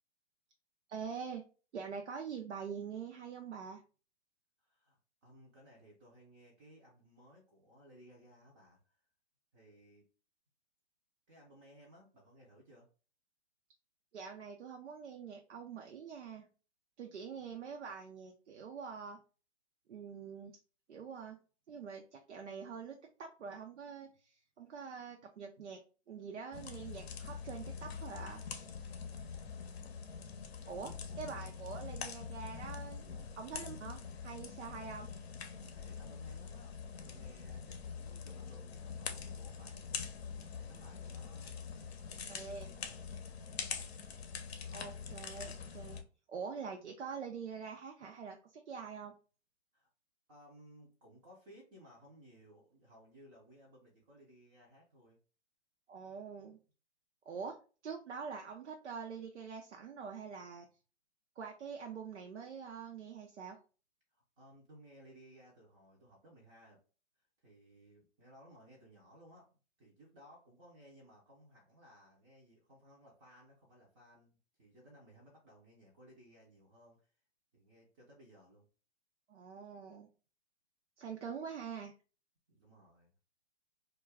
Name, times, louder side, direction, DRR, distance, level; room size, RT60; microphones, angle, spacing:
voice 1, 0.9-1.4 1.7-3.8 14.1-16.5 17.0-19.2 19.9-20.5 20.9-21.4 21.7-25.8 26.1-28.4 30.7-35.1 42.3-42.7 44.7-46.0 46.3-49.1 55.9-56.6 57.3-57.5 57.8-60.7 61.4-63.6 79.3-80.1 81.0-81.9, right 6 dB, 85° right, 2 dB, 0.5 m, -45 dB
voice 2, 4.6-9.0 9.5-10.1 11.3-12.9 17.3-17.6 29.2-29.8 31.1-31.4 35.7-36.8 37.0-41.5 42.0-43.3 43.7-43.9 49.7-49.9 50.3-55.2 64.1-66.8 67.4-77.0 77.5-78.7 82.5-83.2, equal, 20° right, -3 dB, 0.4 m, -60 dB
sound 1, 26.5-46.0, left 6 dB, 60° left, 0.6 m, -44 dB
2.3 x 2.2 x 3.2 m, 0.36 s
hypercardioid pair, 130°, 34 cm